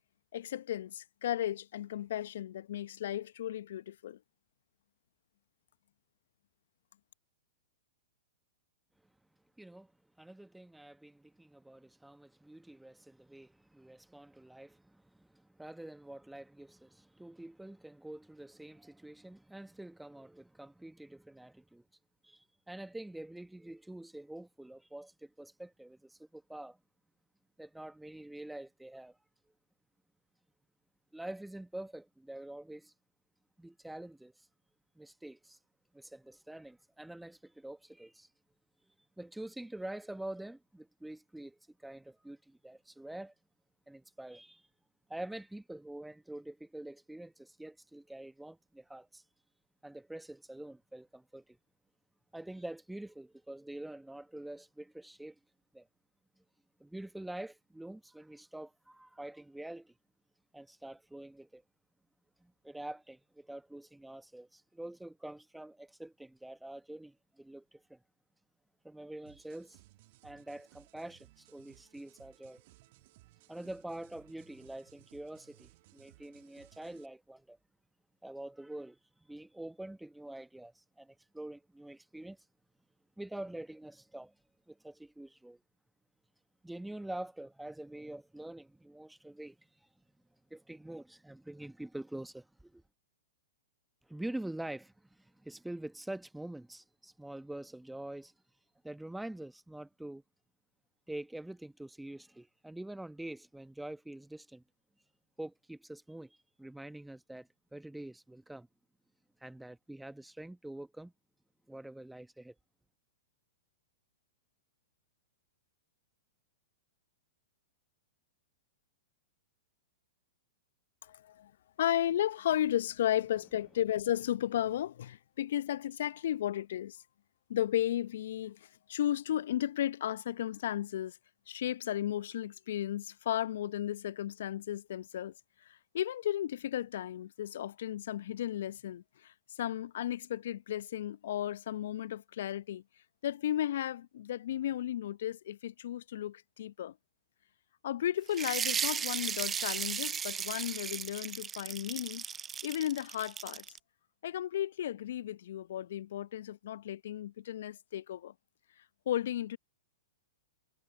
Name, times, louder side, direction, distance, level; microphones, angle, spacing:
voice 1, 0.3-4.2 121.0-121.5 121.8-127.0 127.5-131.2 131.5-135.3 135.7-142.8 143.2-146.9 147.8-152.2 152.6-153.6 154.2-158.3 159.1-159.6, left 11 dB, 60° left, 1.0 m, -34 dB
voice 2, 9.6-9.9 10.2-21.8 22.2-26.8 27.6-29.2 31.1-32.9 33.6-34.5 34.9-35.6 35.9-38.3 39.2-43.3 43.9-44.6 45.1-49.2 49.8-51.6 52.3-55.4 55.7-55.9 56.8-59.9 60.5-61.6 62.4-68.0 68.8-69.8 70.2-72.6 73.5-77.6 78.2-82.4 83.2-84.3 84.7-85.6 86.6-89.9 90.5-92.8 94.1-98.3 98.8-100.2 101.1-104.6 105.4-108.7 109.4-111.1 111.7-112.5, right 1 dB, 5° right, 1.2 m, -46 dB
sound 1, 69.3-77.1, right 19 dB, 50° right, 2.0 m, -62 dB
sound 2, 148.3-153.8, right 7 dB, 20° right, 0.7 m, -36 dB
figure-of-eight pair, 105°, 0 cm